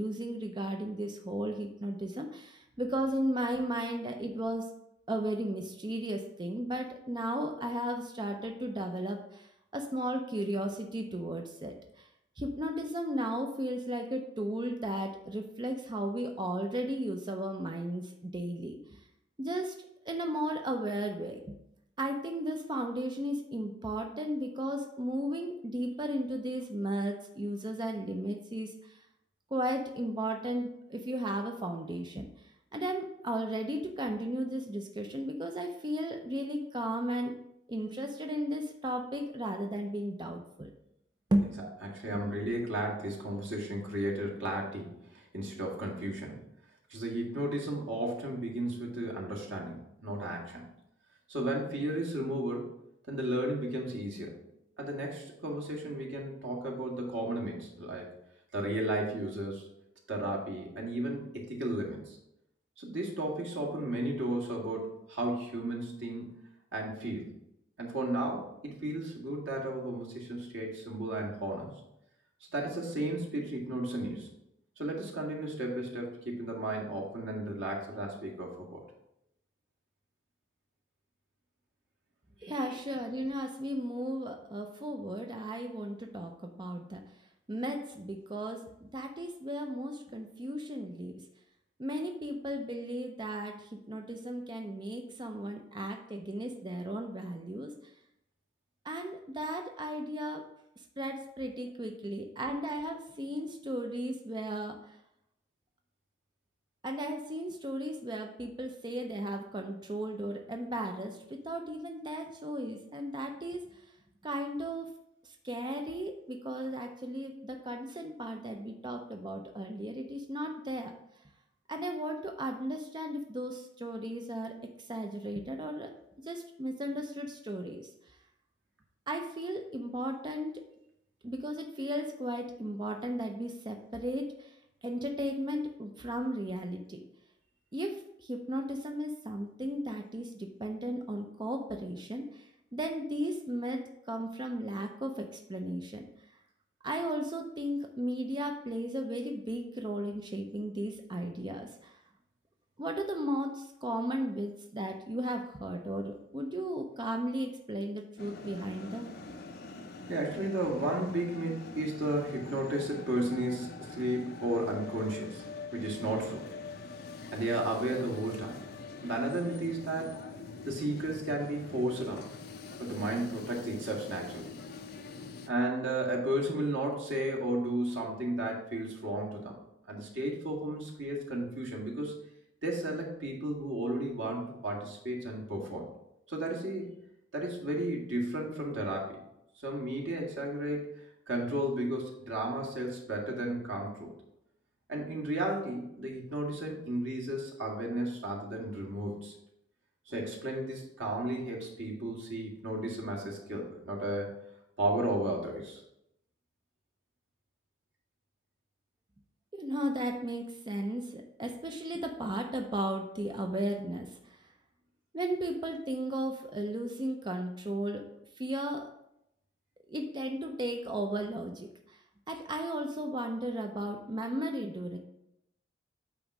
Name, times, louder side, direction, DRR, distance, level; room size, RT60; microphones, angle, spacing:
voice 1, 0.0-4.7 5.1-12.1 12.4-19.0 19.4-19.7 20.1-21.6 22.0-29.0 29.5-32.3 32.7-37.4 37.7-40.7 41.3-41.5 82.4-87.0 87.5-91.2 91.8-97.7 98.8-100.4 101.0-104.8 106.8-113.8 114.2-114.9 115.2-120.9 121.7-125.9 126.2-127.9 129.1-130.6 131.2-134.5 134.8-137.0 137.7-138.0 138.2-146.1 146.8-152.0 152.8-159.1 209.5-214.5 215.1-218.0 218.4-218.9 219.9-222.0 222.3-225.0, right 1 dB, 25° right, 4 dB, 0.5 m, -35 dB
voice 2, 41.6-46.4 46.9-50.6 51.3-52.7 53.1-54.3 54.8-58.1 58.5-59.7 60.1-62.2 62.8-66.3 66.7-67.3 67.8-71.7 72.5-74.3 74.8-78.8 82.4-82.6 160.1-165.4 165.7-166.5 167.3-168.6 169.0-170.2 170.6-172.3 172.8-174.5 175.5-179.6 179.9-182.1 182.6-185.9 186.3-187.0 187.3-189.2 189.6-191.0 191.3-194.1 194.9-199.3 200.1-204.3 204.8-205.8, right 1 dB, 90° right, -2 dB, 1.9 m, -34 dB
sound 1, 158.2-175.5, left 4 dB, 55° left, 0.5 m, -44 dB
8.7 x 3.1 x 5.9 m, 0.80 s
head